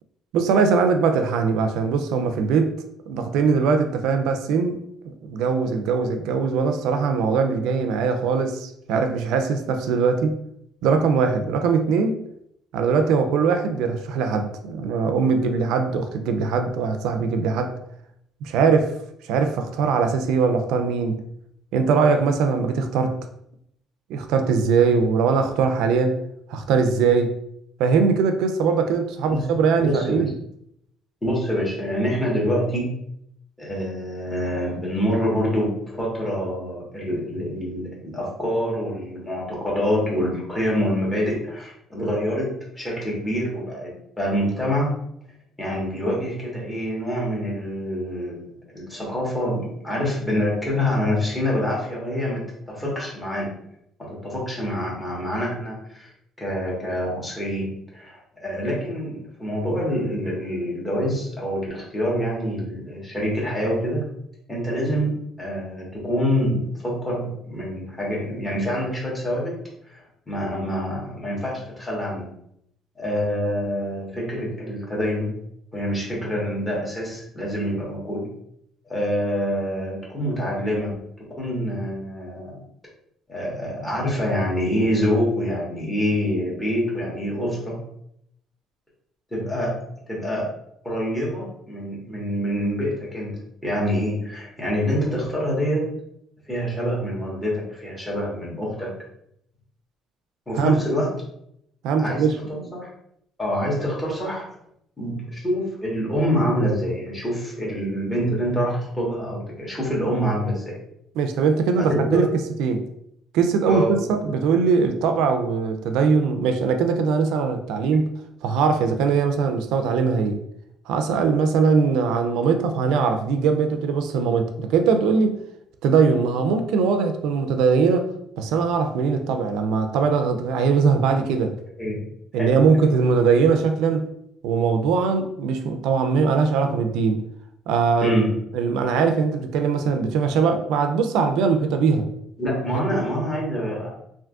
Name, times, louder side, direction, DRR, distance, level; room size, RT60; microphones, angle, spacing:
voice 1, 0.3-2.7 3.1-4.8 5.1-10.3 10.8-12.2 12.7-17.7 18.4-18.9 19.2-21.2 21.7-23.2 24.1-26.2 26.5-27.3 27.8-30.3 100.6-100.8 101.8-102.8 111.2-112.3 112.6-112.8 113.3-118.1 118.4-120.4 120.9-125.4 125.8-128.1 128.4-131.5 132.3-134.0 134.4-137.2 137.7-138.2 138.5-142.1 142.9-143.0, right 5 dB, 85° right, 7 dB, 0.3 m, -21 dB
voice 2, 29.8-30.3 31.2-32.9 33.6-42.5 42.7-45.0 45.6-53.6 54.0-56.1 56.4-64.1 64.5-69.6 69.8-72.3 72.9-75.3 75.7-78.3 78.8-80.9 81.4-82.6 83.3-87.8 89.3-89.8 90.1-90.5 90.8-95.9 96.5-98.9 100.5-101.1 102.0-102.9 103.4-104.5 105.0-110.8 111.8-112.3 113.6-114.1 131.8-132.0 132.3-132.6 138.0-138.3 142.4-143.9, equal, 10° left, -5 dB, 1.3 m, -26 dB
3.4 x 2.5 x 2.4 m, 0.74 s
cardioid pair, 125°, 0 cm